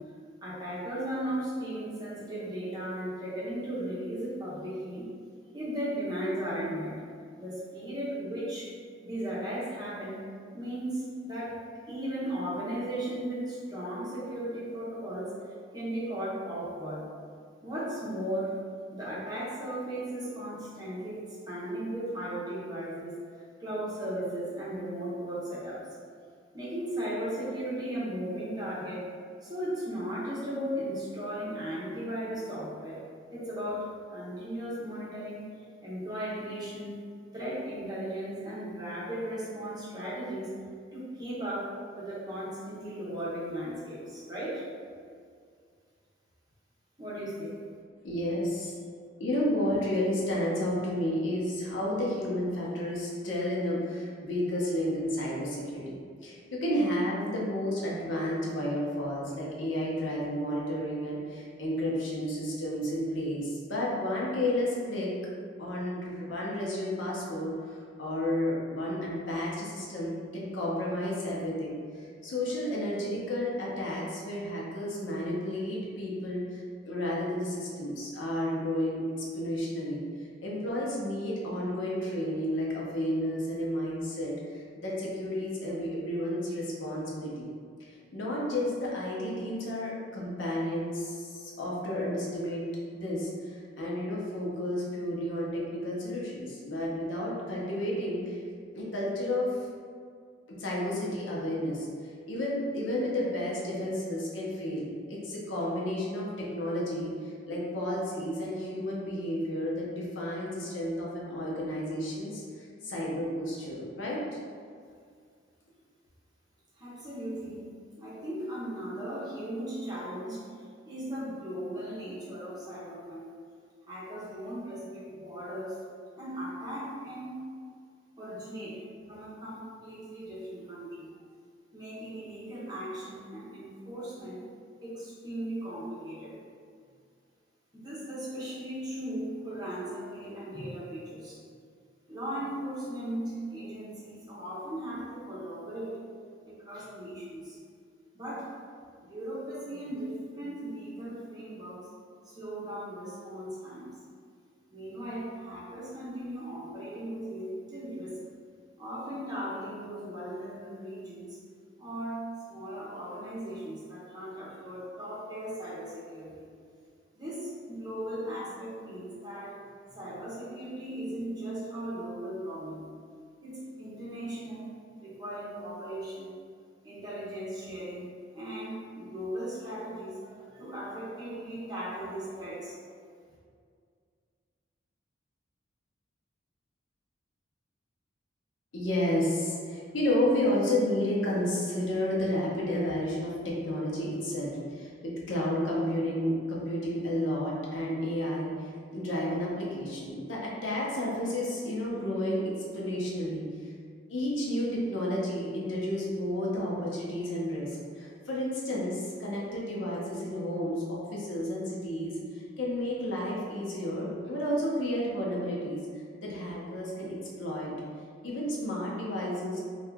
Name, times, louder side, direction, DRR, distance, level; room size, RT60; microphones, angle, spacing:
voice 1, 0.4-5.1 5.5-6.9 7.4-8.7 9.0-10.2 10.5-11.6 11.9-15.3 15.7-17.0 17.6-18.6 18.9-23.2 23.6-25.9 26.5-29.0 29.4-33.0 33.3-35.5 35.8-36.9 37.3-40.5 40.9-44.6 47.0-47.5 116.8-117.7 118.0-120.4 120.8-123.3 123.9-125.8 126.2-127.4 128.2-131.1 131.7-134.4 134.8-136.4 137.7-141.4 142.1-146.0 146.5-147.6 148.1-148.5 149.0-151.9 152.2-154.0 154.7-158.2 158.8-161.4 161.8-162.2 162.5-166.5 167.1-172.9 173.4-176.3 176.8-182.7, right 1 dB, 20° right, -9 dB, 0.9 m, -37 dB
voice 2, 48.0-48.7 49.2-56.0 56.2-65.1 65.6-80.0 80.4-87.5 88.1-92.6 92.9-98.4 98.7-99.6 100.5-101.9 102.3-114.2 188.7-203.4 204.1-215.8 216.2-217.7 218.2-219.6, left 1 dB, 80° left, -4 dB, 0.7 m, -31 dB
2.8 x 2.4 x 3.4 m, 2.1 s
head